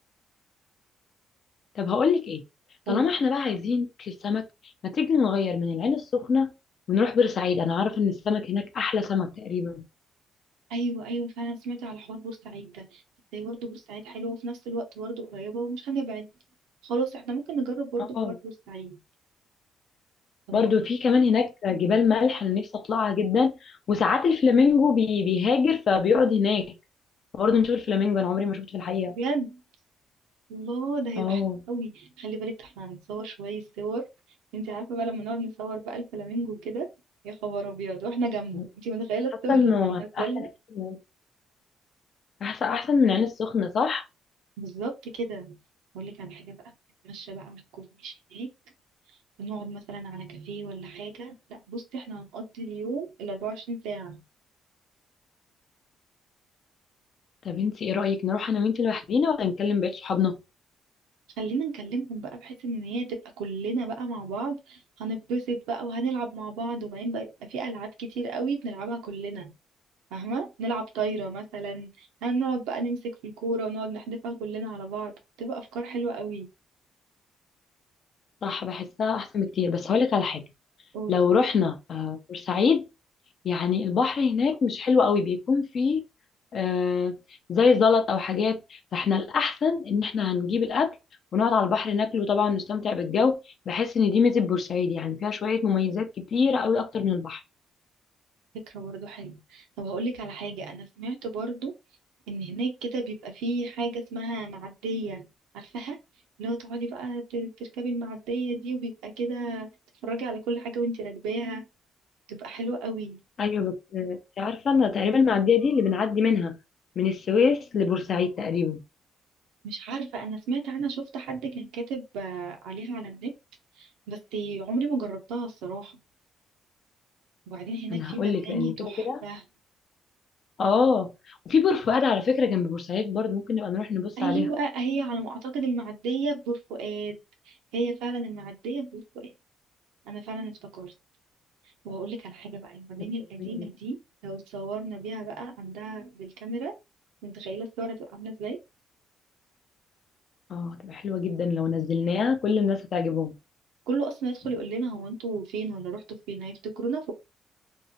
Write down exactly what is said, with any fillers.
طب هاقول لِك إيه، إمم. طالما إحنا بقى عايزين أكل السمك، ما تيجي نغيّر من العين السخنة ونروح بورسعيد، أنا أعرف إن السمك هناك أحلى سمك تقريبًا. أيوه، أيوه فعلًا سمعت على حوار بورسعيد ده، تصدقي برضه بورسعيد حلوة وفي نفس الوقت برضه قريبة ومش هنبعد، خلاص إحنا ممكن نجرّب برضه حوار آه. بورسعيد. طب برضه في كمان هناك جبال ملح أنا نفسي أطلعها جدًا، وساعات الفلامينجو بي بيهاجر فبيقعد هناك، فبرضه نشوف الفلامينجو أنا عمري ما شُفته في الحقيقة. بجد! الله! ده هيبقى حلو آه. أوي، خلّي بالِك ده إحنا هنتصور شوية صور، أنتِ عارفة بقى لمّا نقعد نصور بقى الفلامينجو وكده، يا خبر أبيض! وإحنا جنبه، أنتِ متخيلة حاسة الصور إنه أحلى أحس أحسن من العين السخنة صح؟ بالضبط كده، أقول لِك على حاجة بقى، نتمشى بقى على الكورنيش هناك، ونقعد مثلًا على كافيه والّا حاجة، لأ بُصّي إحنا هنقضّي اليوم الأربعة وعشرين ساعة. طب أنتِ إيه رأيِك نروح أنا وأنتِ لوحدينا والّا نكلم بقية صحابنا؟ خلّينا نكلمهم بقى بحيث إن هي تبقى كلنا بقى مع بعض، هنتبسط بقى وهنلعب مع بعض، وبعدين بقى يبقى في ألعاب كتير أوي بنلعبها كلنا، فاهمة؟ نلعب طايرة مثلًا، هنقعد بقى نمسك في الكورة ونقعد نحدفها كلنا على بعض، بتبقى أفكار حلوة أوي. صح باحسها أحسن بكتير، بس هاقول لِك على حاجة، قولي. لو رُحنا آآ بورسعيد يعني البحر هناك مش حلو أوي، بيكون فيه آآ زي زلط أو حاجات، فإحنا الأحسن إن إحنا هنجيب الأكل ونقعد على البحر ناكله طبعًا نستمتع بالجو، باحس إن دي ميزة بورسعيد، يعني فيها شوية مميزات كتيرة أوي أكتر من البحر. فكرة برضه حلوة. طب هاقول لِك على حاجة، أنا سمعت برضه إن هناك كده بيبقى في حاجة اسمها معدية، عارفاها؟ اللي هو تقعدي بقى ت تركبي المعدية دي وبيبقى كده تتفرجي على كل حاجة وأنتِ راكباها، بتبقى حلوة أوي. أيوه بس أنتِ عارفة أنا تقريبا المعدية دي اللي بنعدي منها من السويس لبورسعيد تقريبًا. مش عارفة أنا سمعت عنها، شُفت حد كان كاتب آه، عليها على النت، بس عمري ما جربتها الصراحة، وبعدين هناك أنا في هاقول لِك مباني لإن كده، كده تحفة. آه، وفي بور فؤاد على فكرة جنب بورسعيد برضه، ممكن نبقى نروح نبُص عليها. أيوه هي على ما أعتقد المعدية ببور فؤاد، هي فعلًا المعدية ببور فؤاد، أنا فعلًا افتكرت. وهاقول لِك على حاجة بقى، المباني القديمة دي لو اتصورنا بيها بقى عندها بالكاميرا، متخيلة الصور هتبقى عاملة إزاي؟ آه، هتبقى حلوة جدًا لو نزّلناها كل الناس هتعجبهم. كله أصلًا يدخل يقول لنا هو أنتم فين والّا رُحتوا فين، هيفتكرونا فوق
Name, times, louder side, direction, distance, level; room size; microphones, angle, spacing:
voice 1, 1.8-2.4 2.9-4.4 4.8-6.5 6.9-9.8 18.2-18.3 20.5-26.8 27.4-29.1 31.2-31.6 38.5-38.6 39.5-40.5 40.7-41.0 42.4-44.0 57.4-60.4 78.4-80.5 81.1-82.8 83.4-86.0 86.5-87.2 87.5-90.9 91.3-93.4 93.7-97.4 113.4-116.6 117.0-118.8 127.9-129.2 130.6-131.1 131.5-134.5 143.0-143.1 143.4-143.7 150.5-153.3, left 5 dB, 60° left, 0.5 m, -24 dB
voice 2, 10.7-13.0 13.3-16.3 16.8-19.0 20.5-20.7 29.2-29.6 30.5-31.4 31.7-34.0 34.5-36.9 37.2-40.5 44.6-45.6 45.9-46.6 47.0-48.5 49.4-54.2 61.4-69.5 70.1-75.1 75.4-76.5 80.9-81.2 98.7-101.7 102.3-105.2 105.5-106.0 106.4-109.7 110.0-111.6 112.3-113.2 119.6-123.3 123.8-125.9 127.5-129.4 134.2-137.2 137.5-139.3 140.1-140.9 141.8-146.7 147.2-148.6 153.9-157.1, right 3 dB, 90° right, 0.6 m, -33 dB
2.7 x 2.1 x 2.7 m
supercardioid pair, 70°, 0 cm